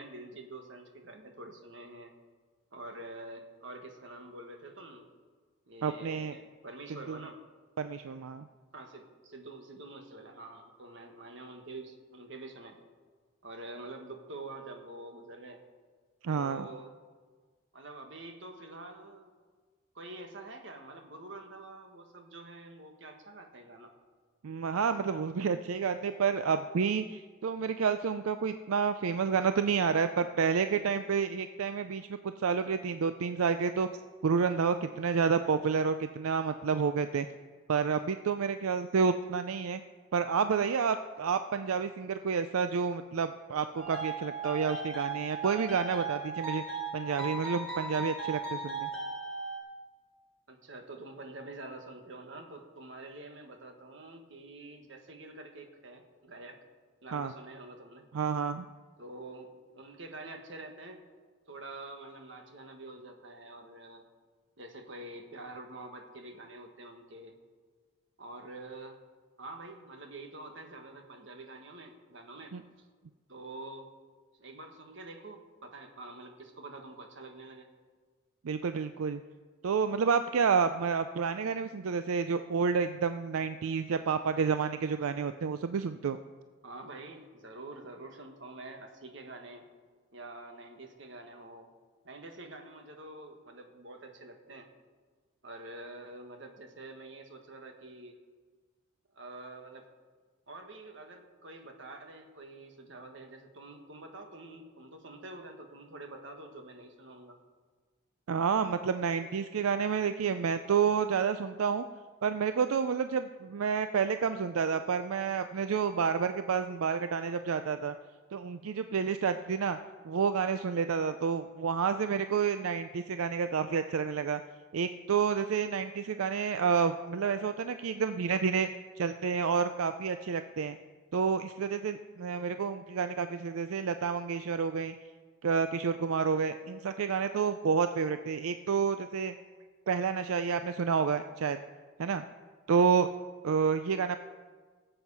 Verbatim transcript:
दिलजीत दोसांझ के गाने थोड़े सुने हैं और और किसका नाम बोल रहे थे तुम? अपने ये परमीश सिद्धू, वर्मा ना? परमेश वर्मा। हाँ, सिद्धू सिद्धू सिद्धू मूसेवाला, हाँ हाँ, तो मैं मैंने उनके भी उनके भी सुने। और अ, मतलब दुख तो हुआ जब वो गुजर गए। हाँ। तो मतलब अभी तो फिलहाल कोई ऐसा है क्या, मतलब गुरु रंधावा वो सब जो है वो क्या अच्छा गाते हैं गाना? म- हाँ मतलब वो भी अच्छे ही गाते हैं, पर अभी तो मेरे ख्याल से उनका कोई इतना फेमस गाना तो नहीं आ रहा है। पर पहले के टाइम पे, एक टाइम में बीच में कुछ सालों के लिए, तीन दो तीन साल के लिए तो गुरु रंधावा कितने ज्यादा पॉपुलर और कितना मतलब हो गए थे। पर अभी तो मेरे ख्याल से उतना नहीं है। पर आप बताइए, आप आप पंजाबी सिंगर कोई ऐसा जो मतलब आपको काफी अच्छा लगता हो, या उसके गाने, या कोई भी गाना बता दीजिए मुझे पंजाबी, मुझे जो पंजाबी अच्छे लगते हैं सुनने। अच्छा, तो तुम पंजाबी ज्यादा सुनते हो ना, तो तुम्हारे लिए मैं बताता हूँ कि जैसे गिल करके एक है गायक, नाम तो हाँ सुना ही होगा तुमने। हाँ हाँ। तो उनके गाने अच्छे रहते हैं। थोड़ा मतलब नाच गाना भी हो जाता है, और अ, जैसे कोई प्यार मोहब्बत के भी गाने होते हैं उनके। और अ, हाँ भाई, मतलब यही तो होता है ज्यादातर पंजाबी गानियों में गानों में। हम्म, तो एक बार सुन के देखो, पता है पा- मतलब किसको पता तुमको अच्छा लगने लगे। बिल्कुल बिल्कुल। तो मतलब आप क्या, आप, आप पुराने गाने भी सुनते हो, जैसे जो ओल्ड एकदम नाइनटीज या पापा के जमाने के जो गाने होते हैं वो सब भी सुनते हो? हाँ भाई, जरूर जरूर सुनता हूँ मैं अस्सी के गाने या नाइन्टीज के गाने हो। नाइन्टीज के गाने मुझे तो मतलब बहुत अच्छे लगते हैं। और अ, मतलब जैसे मैं ये सोच रहा था कि अ, मतलब और भी अगर कोई बता दे, कोई सुझाव दे, जैसे तुम तुम बताओ, तुम तुम तो सुनते होगे तो तुम थोड़े बता दो जो मैं नहीं सुनूंगा। हाँ मतलब नाइनटीज के गाने में देखिए, मैं तो ज्यादा सुनता हूँ। पर मेरे को तो मतलब, जब मैं पहले कम सुनता था, पर मैं अपने जो बार्बर के पास बाल कटाने जब जाता था, तो उनकी जो प्लेलिस्ट आती थी ना, वो गाने सुन लेता था। तो वहां से मेरे को नाइनटीज के गाने का काफी अच्छा लगने लगा। एक तो जैसे नाइनटीज के गाने अ, मतलब ऐसा होता है ना कि एकदम धीरे धीरे चलते हैं और काफी अच्छे लगते हैं। तो इस वजह से अ, मेरे को उनके गाने काफी अच्छे लगते हैं। जैसे लता मंगेशकर हो गई, क- किशोर कुमार हो गए, इन सब के गाने तो बहुत फेवरेट थे। एक तो जैसे पहला नशा, ये आपने सुना होगा शायद, है ना? तो अ, ये गाना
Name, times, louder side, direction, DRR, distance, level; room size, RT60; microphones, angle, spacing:
voice 1, 0.0-2.1 2.7-5.1 5.7-7.4 8.7-12.8 13.4-15.6 16.3-16.9 17.7-19.3 19.9-23.9 50.5-56.6 57.0-58.1 59.0-61.0 61.5-64.0 64.6-67.4 68.2-69.0 69.4-72.5 73.3-73.9 74.4-77.7 86.6-89.6 90.1-91.7 92.0-94.7 95.4-98.1 99.1-99.8 100.5-107.4, right 2 dB, 60° right, 4 dB, 1.5 m, -47 dB
voice 2, 5.8-6.4 7.1-7.2 7.8-8.5 16.2-16.7 24.4-33.9 34.2-37.3 37.7-39.8 40.1-46.6 46.9-48.9 57.1-57.3 58.1-58.7 72.5-72.6 78.4-79.2 79.6-86.2 108.3-111.9 112.2-117.9 118.3-119.8 120.0-124.4 124.7-128.7 129.0-130.8 131.1-134.9 135.4-139.3 139.9-141.6 142.0-142.2 142.7-143.1 143.4-144.2, right 6 dB, 90° right, 10 dB, 0.4 m, -29 dB
sound 1, 43.8-49.6, right 3 dB, 5° left, 3.0 m, -37 dB
18.5 x 7.8 x 5.5 m, 1.5 s
head